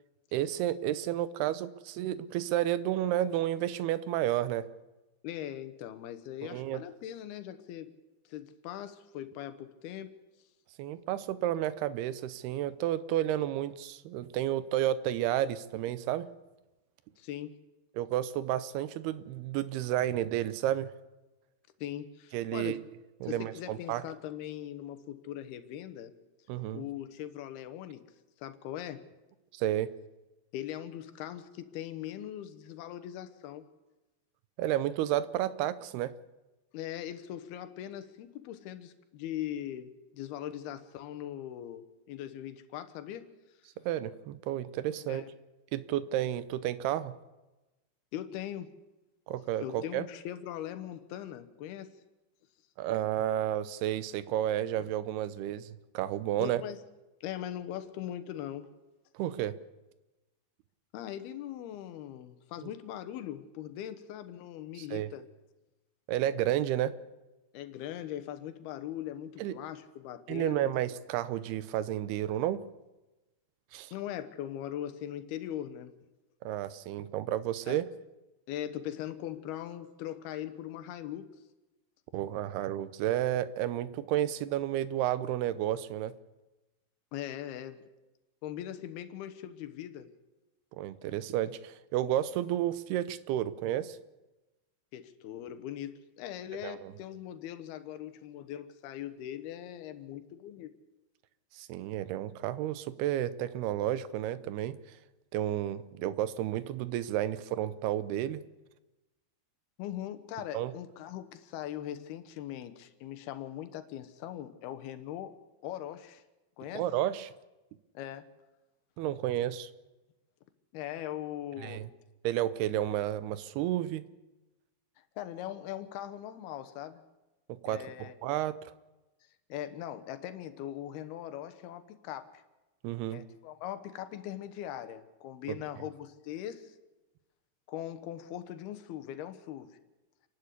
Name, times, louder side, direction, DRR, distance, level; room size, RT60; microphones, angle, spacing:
voice 1, 0.3-4.7 6.4-6.8 10.8-16.3 18.0-20.9 22.3-22.8 23.2-24.0 26.5-26.8 29.5-29.9 34.6-36.1 43.9-45.2 45.7-47.1 49.3-50.0 52.8-56.6 59.1-59.5 64.8-65.1 66.1-67.0 69.4-69.6 70.3-72.6 73.7-73.9 76.4-77.9 82.1-86.1 90.8-94.0 96.6-96.9 101.5-104.8 105.3-108.4 110.5-110.7 116.7-117.3 119.0-119.7 121.6-121.9 122.2-124.0 127.5-128.6 132.8-133.2, right 12 dB, 85° right, 15 dB, 2.8 m, -31 dB
voice 2, 5.2-7.9 8.3-10.2 17.2-17.5 21.8-22.8 23.2-26.1 26.7-28.1 28.4-29.0 30.5-33.7 36.7-43.3 45.0-45.3 48.1-48.7 49.6-51.9 56.4-56.8 57.2-58.7 60.9-65.3 67.5-70.6 73.9-75.9 77.7-77.8 78.5-81.4 87.1-87.8 88.4-90.1 94.9-100.7 109.8-115.3 115.6-116.2 116.6-116.9 117.9-118.3 120.7-121.9 125.0-127.0 127.6-128.1 129.5-132.4 133.1-136.8 137.7-139.8, left 11 dB, 80° left, 10 dB, 3.0 m, -40 dB
28.0 x 11.5 x 8.4 m, 1.1 s
omnidirectional pair, 4.5 m